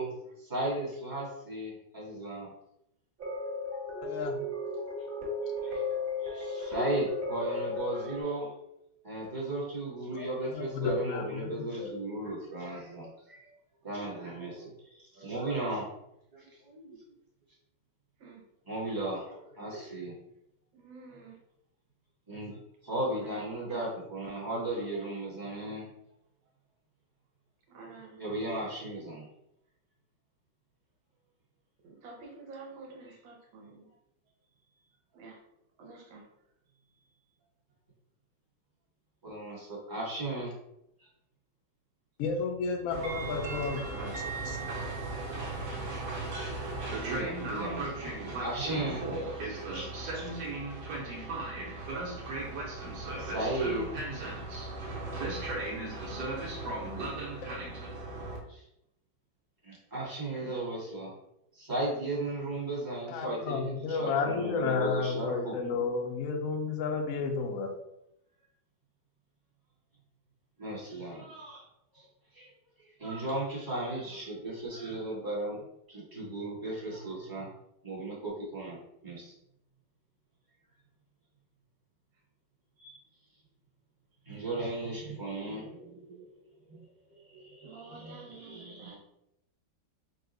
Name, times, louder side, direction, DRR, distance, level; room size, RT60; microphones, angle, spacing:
voice 1, 0.0-2.5 5.6-5.8 6.2-8.5 9.0-13.5 13.8-15.9 16.3-17.0 18.7-20.2 22.3-25.9 28.2-29.3 39.2-40.5 41.0-41.1 46.3-46.7 47.0-49.1 49.3-50.3 53.2-53.9 56.4-56.6 59.6-61.1 61.5-65.6 70.6-71.7 71.9-72.1 72.3-72.5 72.8-75.6 75.9-77.5 77.8-79.3 82.8-82.9 84.2-86.2 86.7-89.0, right 1 dB, 15° right, -6 dB, 0.9 m, -36 dB
sound 1, 3.2-8.2, left 2 dB, 45° right, 1.6 m, -35 dB
voice 2, 4.0-4.4 10.1-11.9 42.2-44.1 44.4-44.6 63.1-67.7, left 4 dB, 85° left, 3 dB, 0.7 m, -32 dB
voice 3, 20.7-21.4 23.2-23.4 23.7-23.8 27.7-28.2 31.8-33.9 35.1-35.4 35.8-36.3 56.1-56.8 60.4-60.6 87.6-89.0, right 4 dB, 80° right, 0 dB, 1.7 m, -49 dB
Train, 42.9-58.4, right 2 dB, 65° right, 1.4 m, -36 dB
4.1 x 2.3 x 3.9 m, 0.81 s
omnidirectional pair, 2.1 m